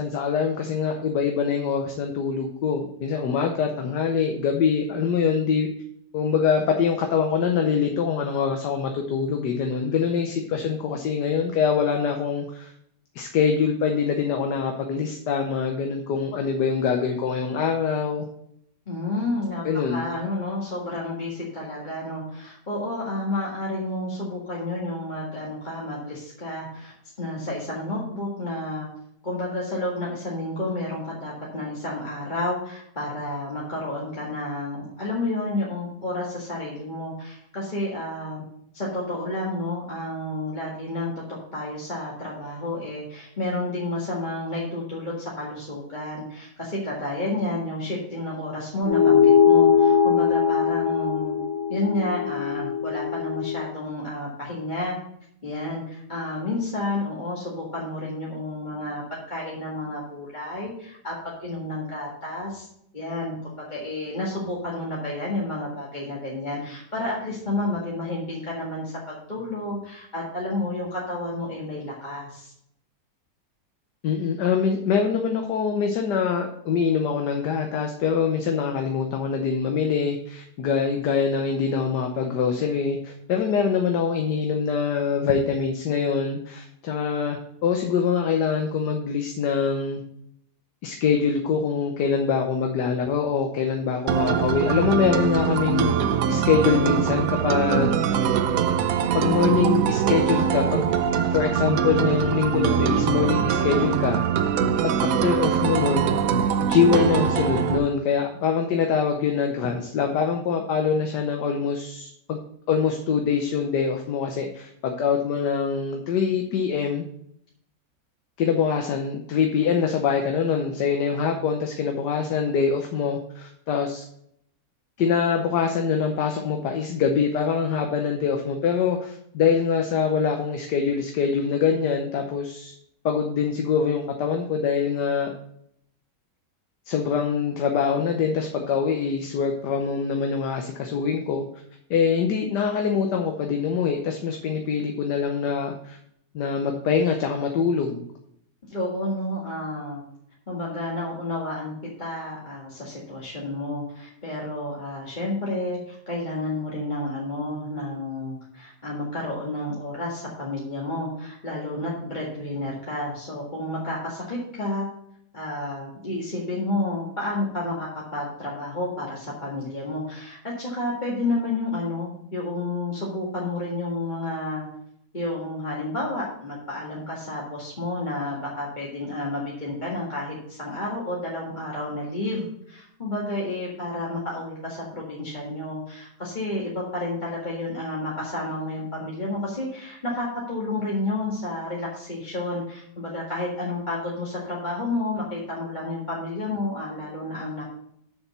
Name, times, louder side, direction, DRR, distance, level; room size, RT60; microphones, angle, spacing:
voice 1, 0.0-5.7 6.1-12.7 13.1-18.2 19.6-20.1 74.0-90.0 90.8-95.9 96.3-98.0 99.1-101.0 101.3-104.2 104.8-106.2 106.6-112.4 112.7-117.0 118.4-124.0 125.0-132.7 133.0-135.3 136.9-141.4 141.9-146.0 146.3-148.0, left 6 dB, 75° left, 4 dB, 1.5 m, -24 dB
voice 2, 18.9-19.6 19.9-28.9 29.2-38.4 38.7-41.1 41.5-51.4 51.7-55.0 55.4-59.0 59.3-62.7 62.9-72.5 148.7-150.0 150.5-164.9 165.3-174.7 175.1-197.6, left 2 dB, 25° left, -6 dB, 2.0 m, -30 dB
sound 1, 48.8-53.6, left 7 dB, 50° left, 2.7 m, -20 dB
sound 2, 94.1-107.8, right 7 dB, 65° right, 0.9 m, -23 dB
7.0 x 6.8 x 5.5 m, 0.71 s
omnidirectional pair, 1.8 m